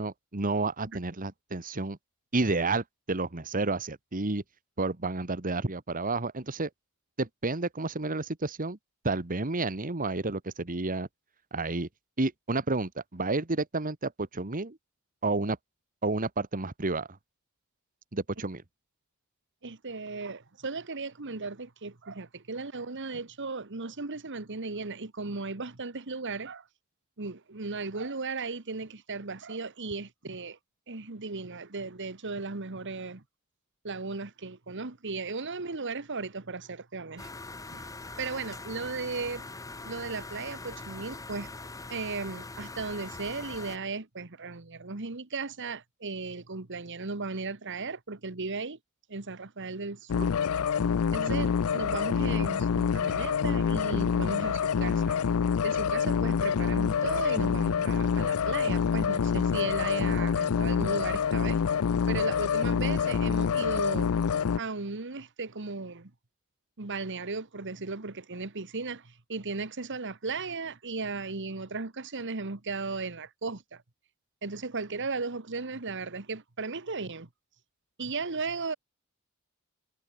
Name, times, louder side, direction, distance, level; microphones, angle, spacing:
voice 1, 0.0-2.0 2.3-4.4 4.8-6.7 7.2-8.8 9.0-11.1 11.5-11.9 12.2-14.8 15.2-15.6 16.0-17.1 18.1-18.6, right 3 dB, 40° right, 1.5 m, -30 dB
voice 2, 19.6-26.7 27.2-30.6 30.9-33.2 33.8-37.3 37.7-37.8 38.2-39.4 39.8-41.5 41.9-48.8 49.1-50.3 51.1-55.2 55.6-61.6 62.1-64.2 64.6-66.1 66.8-73.8 74.4-77.3 78.0-78.7, right 4 dB, 55° right, 1.5 m, -36 dB
sound 1, 37.2-43.8, left 3 dB, 15° left, 0.8 m, -42 dB
sound 2, 50.1-64.6, left 6 dB, 75° left, 0.5 m, -26 dB
head